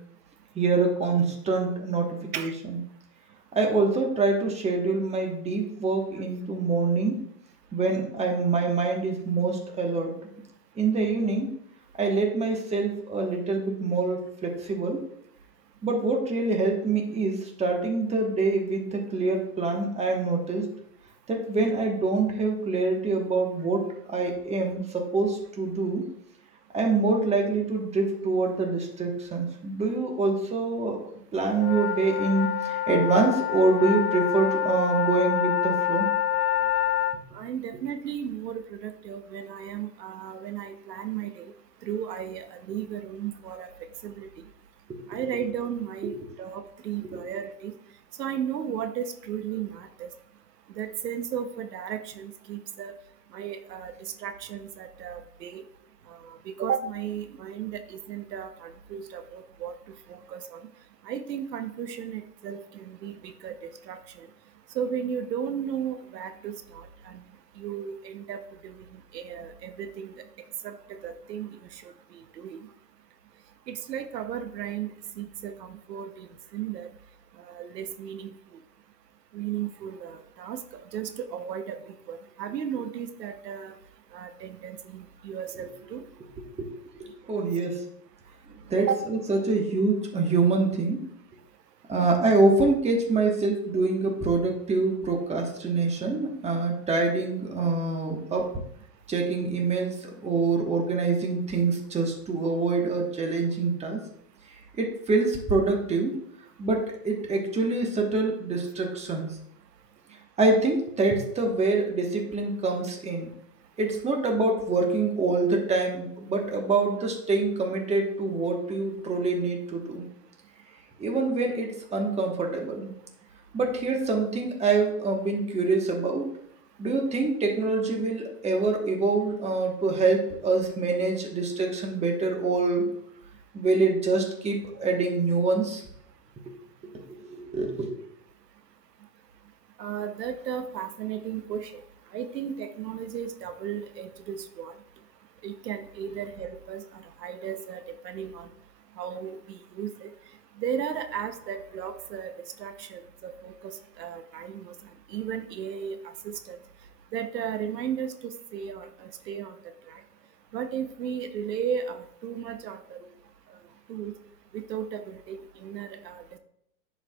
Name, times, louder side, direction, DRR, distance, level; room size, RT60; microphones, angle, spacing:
voice 1, 0.5-2.8 3.5-7.2 7.7-10.3 10.7-11.5 12.0-15.0 15.8-20.7 21.3-26.0 26.7-36.1 47.0-47.2 86.6-86.7 87.2-87.8 88.7-91.0 91.9-98.5 99.1-104.0 104.8-106.1 106.6-109.3 110.4-113.3 113.8-120.0 121.0-123.0 123.5-126.3 126.8-132.9 133.5-135.8 136.9-137.9, right 3 dB, 15° right, 2 dB, 1.1 m, -25 dB
sound 1, 31.5-37.2, left 11 dB, 45° left, 0.5 m, -27 dB
voice 2, 37.3-41.5 41.8-43.7 44.0-44.3 45.1-47.7 48.2-50.1 50.7-52.9 53.3-55.6 56.1-59.7 60.1-60.6 61.0-64.3 64.7-67.2 67.6-70.1 70.6-71.8 72.1-72.6 73.7-76.3 76.5-76.9 77.4-78.3 79.3-83.7 84.1-86.0 88.8-89.0 139.8-141.8 142.1-144.8 145.4-148.5 149.0-150.1 150.6-152.3 152.6-154.7 155.1-156.0 156.2-156.6 157.1-159.6 159.9-160.0 160.5-163.0 163.9-164.1 164.5-166.4, right 8 dB, 85° right, 9 dB, 0.8 m, -35 dB
10.5 x 4.8 x 2.3 m, 0.72 s
hypercardioid pair, 120°, 48 cm